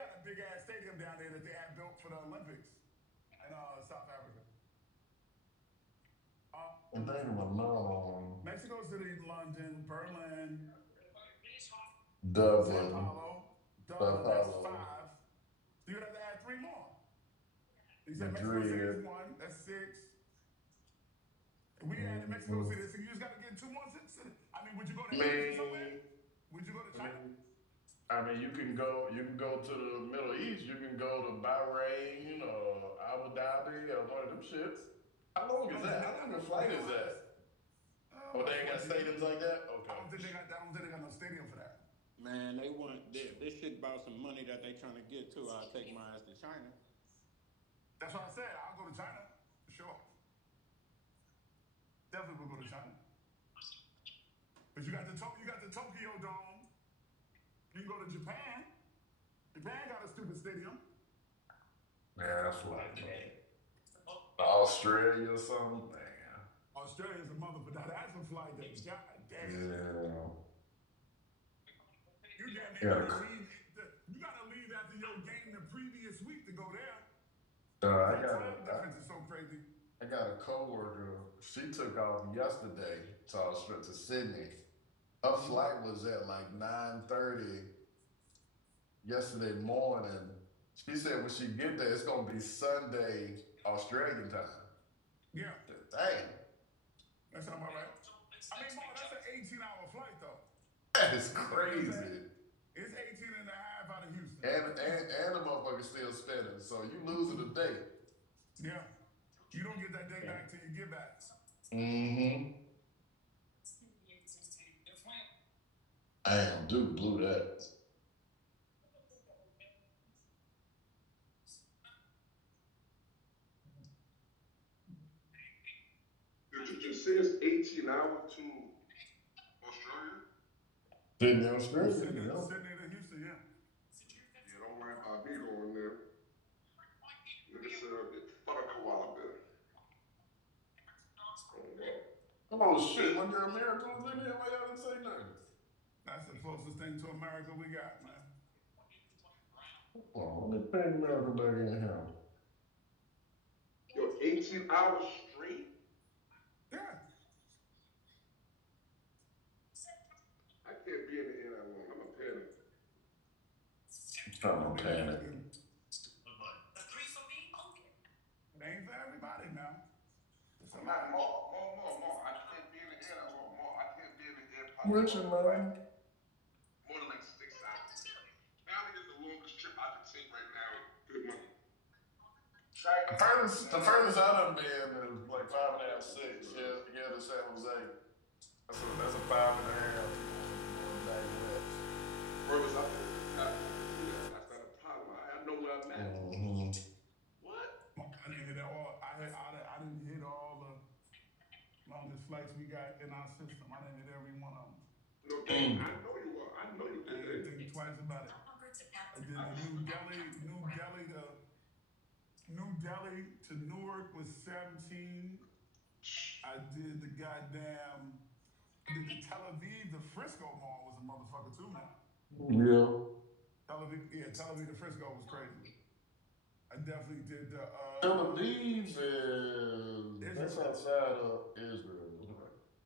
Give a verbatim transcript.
A big ass stadium down there that they had built for the Olympics in uh, South Africa. Uh, and they were long. Mexico City, London, Berlin, Dublin, Sao Paulo, Dublin. That's five. So you have to add three more. He said Mexico City is one. That's six. We added Mexico City, so you just got to get two more cities. I mean, would you go to Asia somewhere? Would you go to China? I mean, you can go. You can go to the Middle East. You can go to Bahrain or Abu Dhabi or one of them shits. How long is that? How long of a flight is that? Uh, oh, they ain't got stadiums like that. Okay. I don't think they got. I don't think they got no stadium for that. Man, they want this, this shit about some money that they trying to get to. I'll take my ass to China. That's what I said. I'll go to China for sure. Definitely will go to China. But you got the you got the Tokyo Dome. You can go to Japan. Japan got a stupid stadium. Man, that's like Australia or something. Man. Australia's a mother, but that's a flight that God damn. Yeah. You got yeah. leave. You gotta leave after your game the previous week to go there. Uh, I got time difference is so crazy. I got a coworker. She took off yesterday to Australia, to Sydney. Her flight was at like nine thirty yesterday morning. She said when she get there, it's gonna be Sunday Australian time. Yeah. Dang. That's not about right. I mean, Mark, that's an eighteen hour flight though. That is crazy. It's eighteen and a half out of Houston. And and, and the motherfucker's still spinning, so you losing a day. Yeah. You don't get that day back till you get back. Mm-hmm. Damn, dude blew that. Did you say it's eighteen hours to Australia? Sydney, Australia. Sydney, yeah. Sydney to Houston, yeah. Yeah, don't worry about me going there. It's uh, for a koala bear. Oh shit, when the America was in here, why y'all didn't say nothing? That's the closest thing to America we got, man. Oh, let me bring America back in here. Yo, eighteen hours straight? Yeah. I can't be in the air that long. I'm a panic. I'm a panic. It ain't for everybody now. It's a lot. More, more, more, more. I can't be in the air that long. More. I can't be in the air. Which one, man? More than like six hours. Cali is the longest trip I can take right now. Good money. The furthest, the furthest I've been is like five and a half, six. Yeah, yeah, to San Jose. That's a, that's a five and a half. Furthest I've been, that's not a problem. I know where I'm at. Mm-hmm. I didn't hit all. I, hit, I, I didn't hit all the longest flights we got in our system. I didn't hit every one of them. No, mm. I know you are. I know you did. I didn't think twice about it. I did the New Delhi, New Delhi to New Delhi to Newark was seventeen. I did the goddamn. I did the Tel Aviv, the Frisco Mall was a motherfucker too now. Yeah. Tel Aviv, yeah, Tel Aviv to Frisco was crazy. I definitely did the. Uh, Tel Aviv is that's outside of Israel.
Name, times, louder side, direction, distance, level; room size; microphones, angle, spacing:
voice 1, 0.0-2.8 3.4-4.4 6.5-7.3 8.4-10.7 12.7-13.5 13.9-15.2 15.9-16.9 18.1-20.1 21.8-25.9 26.5-27.2 35.7-37.1 38.1-39.1 39.9-41.8 48.0-49.3 49.7-50.0 52.1-53.0 54.8-56.6 57.7-58.6 59.5-60.8 66.7-69.6 72.4-77.0 78.0-79.7 85.3-85.6 95.3-95.6 97.3-97.9 98.5-100.4 101.4-102.2 102.7-104.5 104.9-105.1 107.1-107.5 108.6-108.9 109.5-111.1 123.6-123.9 124.9-125.4 131.8-133.4 143.9-144.2 146.0-148.3 149.3-149.6 156.7-157.2 157.7-158.2 164.7-165.5 168.5-169.8 170.4-171.1 188.8-190.1 198.0-200.8 201.9-204.9 207.1-208.3 209.1-211.4 212.5-215.4 216.4-218.2 218.6-222.0 223.7-225.7 226.7-228.5 230.2-230.7, equal, 10° right, 0.4 m, -48 dB
voice 2, 6.9-8.4 11.1-11.9 12.2-13.0 14.0-14.8 18.2-18.9 22.0-22.7 25.1-25.9 26.9-27.3 28.1-34.7 35.4-37.1 38.3-39.9 43.2-43.3 53.6-53.7 62.2-63.3 64.1-66.4 69.4-70.3 72.2-72.4 72.8-73.3 75.0-75.1 77.8-78.8 80.0-84.5 85.2-87.6 89.0-90.3 90.9-94.6 95.9-96.3 98.4-98.5 99.0-99.1 100.9-102.2 104.4-107.8 110.2-110.4 111.7-112.5 114.6-115.2 116.2-117.7 119.6-119.7 121.5-121.6 125.3-125.7 128.9-129.0 129.9-130.0 131.2-132.4 134.1-134.2 134.8-135.0 137.0-137.8 141.2-141.4 141.8-141.9 142.5-145.3 149.5-149.8 150.1-152.1 159.8-160.0 164.1-165.2 166.3-167.7 172.5-172.6 173.0-173.1 174.8-175.7 177.5-178.2 182.2-182.3 183.2-187.9 188.7-191.8 195.9-196.8 205.5-205.8 208.3-208.4 208.9-209.1 209.9-210.0 210.6-210.8 218.9-219.0 222.3-222.9 225.3-225.4 228.0-232.5, left 2 dB, 40° left, 0.7 m, -36 dB
voice 3, 42.2-46.7 54.6-54.7, right 6 dB, 85° right, 0.4 m, -46 dB
voice 4, 126.5-128.7 129.6-130.2 134.4-135.9 137.5-139.4 141.5-142.0 143.0-143.1 153.9-155.6 160.6-162.4 170.7-175.2 175.4-175.6 176.8-177.9 178.7-180.8 181.1-181.5 182.7-183.2 183.7-184.0 185.5-186.7 192.5-196.1 197.4-197.7 205.2-207.5 209.4-209.6 216.0-216.4, left 2 dB, 70° left, 0.8 m, -40 dB
sound 1, 188.7-194.3, left 7 dB, 85° left, 0.3 m, -42 dB
5.8 x 2.3 x 3.4 m
head